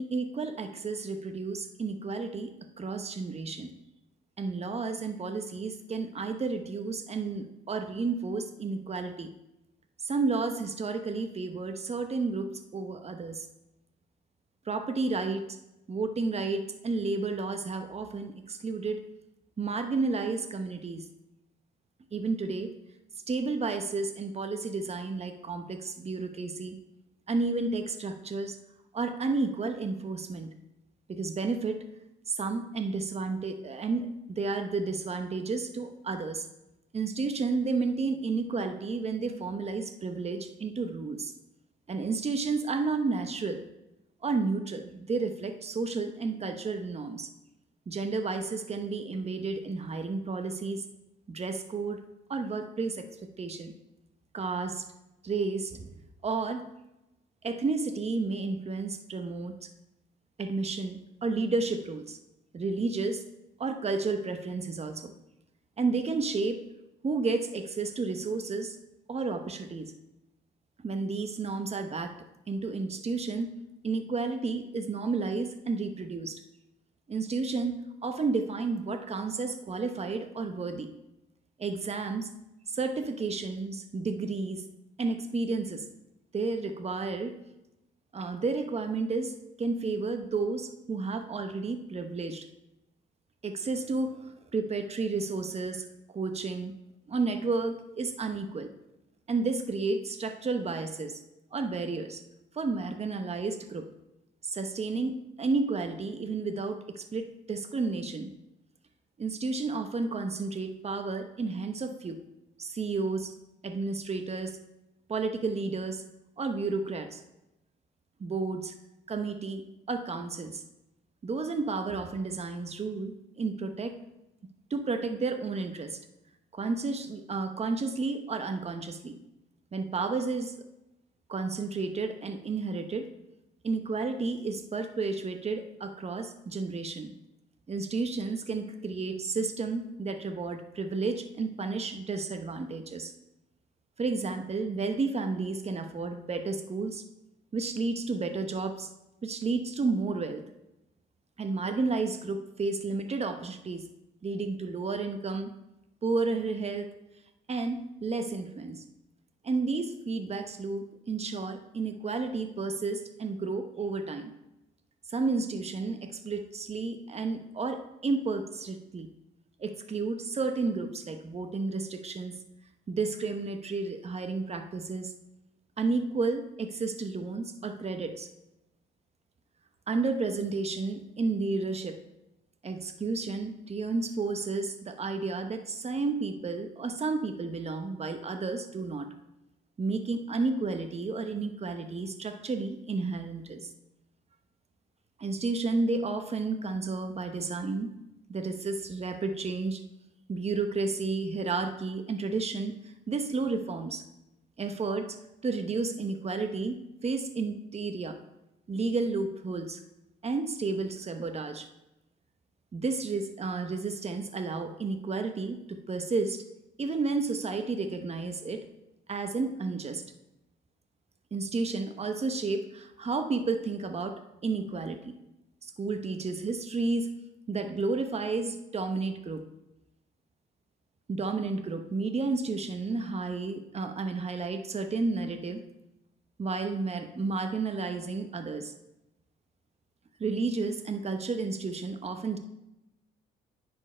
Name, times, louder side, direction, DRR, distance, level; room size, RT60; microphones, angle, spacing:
voice 1, 0.0-3.8 4.4-9.3 10.0-13.5 14.7-15.6 15.9-19.0 19.6-21.0 22.1-22.7 23.3-26.8 27.3-28.6 28.9-30.5 31.1-31.8 32.3-36.5 36.9-41.3 41.9-43.6 44.2-47.3 47.9-50.8 51.3-52.0 52.3-53.1 53.4-53.7 54.3-54.8 55.2-55.9 56.2-56.7 57.4-59.7 60.4-62.2 62.5-63.3 63.6-65.1 65.8-66.6 67.0-68.8 69.1-69.9 70.8-72.1 72.5-76.4 77.1-80.9 81.6-82.4 82.7-84.6 85.0-85.8 86.3-87.4 88.1-92.5 93.4-95.9 96.1-96.7 97.1-98.7 99.3-101.2 101.5-102.2 102.5-103.8 104.4-108.3 109.2-112.2 112.6-113.3 113.6-114.6 115.1-116.0 116.4-117.2 118.2-118.7 119.1-120.6 121.2-124.0 124.7-126.0 126.5-129.2 129.7-130.6 131.3-133.1 133.6-137.1 137.7-143.1 144.0-147.0 147.5-148.9 149.2-150.4 151.4-153.8 154.2-155.5 156.0-156.9 157.5-158.8 159.4-164.3 165.1-169.1 169.6-172.3 172.9-175.1 175.8-178.3 179.9-182.0 182.6-189.1 189.8-193.7 195.2-198.0 198.3-199.8 200.3-204.0 204.6-205.1 205.4-208.2 208.7-209.8 210.2-211.7 212.7-216.4 216.8-218.6 219.1-220.0 221.3-225.2 225.6-227.2 227.5-229.4 231.1-235.6 236.4-238.7 240.2-242.4, right 3 dB, 30° right, 7 dB, 0.9 m, -32 dB
9.9 x 4.6 x 4.3 m, 0.92 s
cardioid pair, 90°, 20 cm